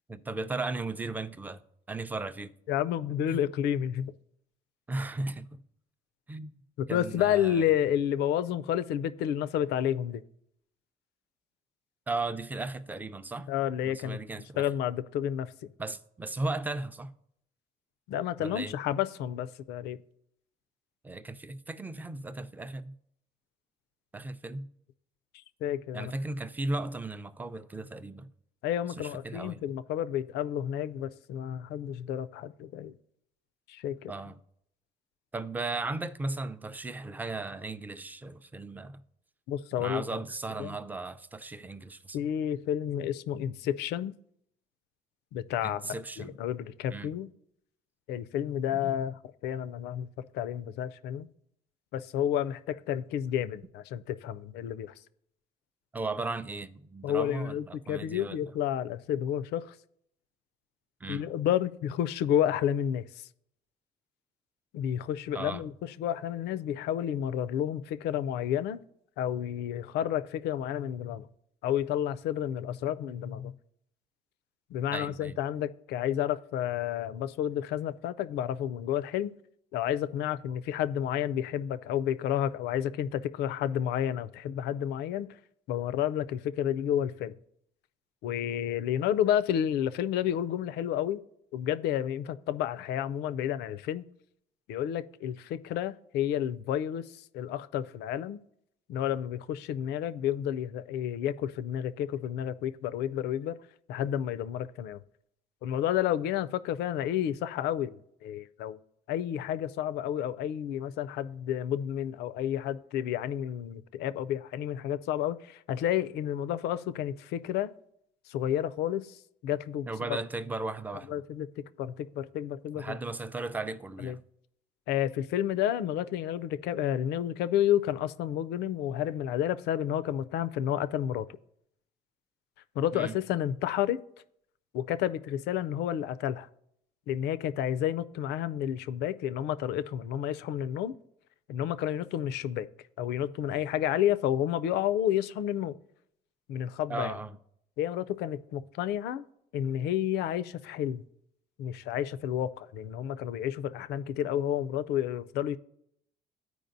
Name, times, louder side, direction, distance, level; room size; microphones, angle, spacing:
voice 1, 0.1-1.6 1.9-2.5 3.3-3.4 4.9-5.6 6.3-6.5 6.9-7.6 12.1-13.5 13.9-14.7 15.8-17.1 18.4-18.8 21.0-22.9 24.1-24.7 25.9-28.3 29.0-29.6 34.1-34.4 35.3-39.0 39.8-42.2 45.6-46.3 46.9-47.1 48.7-49.0 55.9-58.4 61.0-61.2 65.3-65.6 74.9-75.4 119.9-121.2 122.8-124.2 132.9-133.2 146.9-147.4, right 2 dB, 10° right, 0.4 m, -36 dB
voice 2, 2.7-4.1 6.8-10.2 13.5-14.2 14.6-15.5 18.1-20.0 25.6-26.1 28.6-32.9 33.7-34.1 39.5-40.2 40.6-40.8 42.1-44.1 45.3-47.3 48.1-51.3 51.9-54.9 57.0-59.7 61.1-63.3 64.7-68.8 69.2-71.3 71.6-73.5 74.7-79.3 79.7-85.3 85.7-87.3 88.2-91.2 91.5-94.0 94.7-98.4 98.9-103.6 103.9-105.0 105.6-108.8 109.1-117.7 118.3-120.2 121.1-121.5 121.8-122.9 124.0-124.2 124.9-131.3 132.8-134.0 134.7-136.5 137.1-140.9 141.5-142.7 143.0-145.8 146.5-147.2 147.8-149.2 149.5-151.0 151.6-155.6, left 10 dB, 80° left, 0.4 m, -30 dB
14.0 x 4.8 x 2.6 m
cardioid pair, 110°, 17 cm